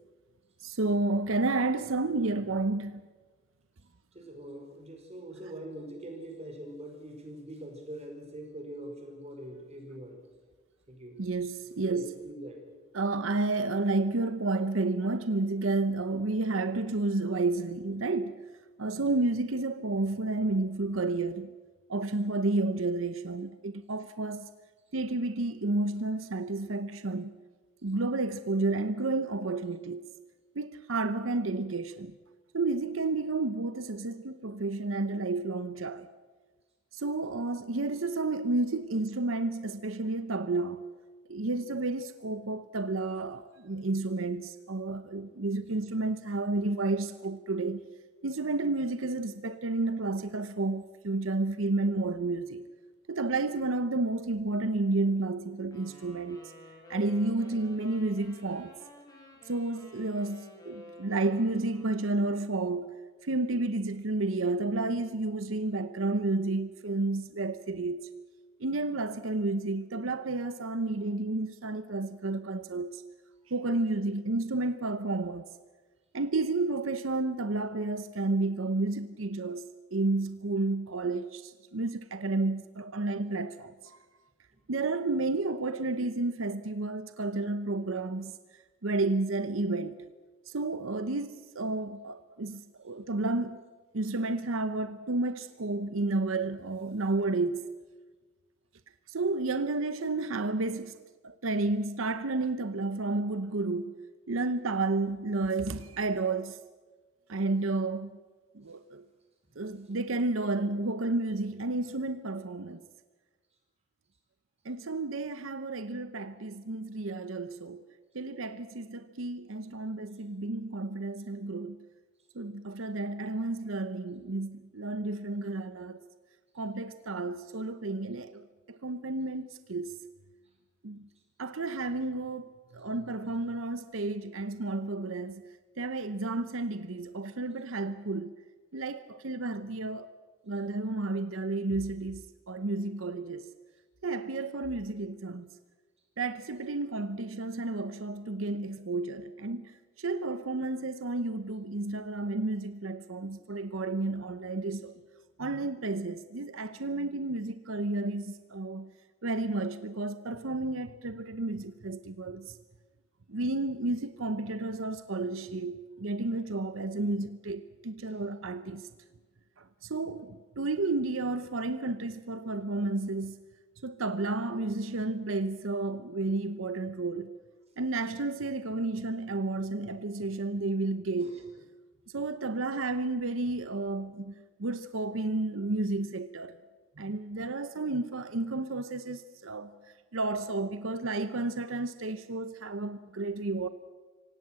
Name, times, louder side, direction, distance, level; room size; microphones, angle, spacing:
voice 1, 0.6-3.0 11.2-12.2 12.9-18.5 18.8-21.5 21.9-24.5 24.9-27.4 27.8-30.2 30.5-32.2 32.5-36.1 36.9-40.9 41.3-47.8 48.2-52.7 53.1-56.5 56.9-58.8 59.5-68.2 68.6-73.0 73.5-75.5 76.1-84.0 84.7-88.3 88.8-90.1 90.5-93.6 93.9-97.7 99.1-101.0 101.2-104.0 104.3-106.6 107.3-108.2 108.5-109.0 109.6-112.8 114.6-117.9 118.1-121.8 122.3-126.0 126.5-130.0 130.8-131.1 131.4-135.4 135.8-138.3 138.7-140.1 140.5-143.5 144.0-145.5 146.2-154.9 155.4-158.9 159.2-162.6 163.3-168.9 169.6-173.4 173.8-177.3 177.8-181.5 182.1-184.3 184.6-186.6 187.0-189.7 190.1-193.7, right 2 dB, 90° right, 0.9 m, -31 dB
voice 2, 4.1-10.2 10.9-11.2 11.8-12.6 18.8-19.2 168.0-168.2 181.2-181.4, right 1 dB, 35° right, 5.3 m, -43 dB
sound 1, 55.7-62.7, left 1 dB, 20° left, 6.1 m, -52 dB
26.0 x 17.0 x 7.7 m
head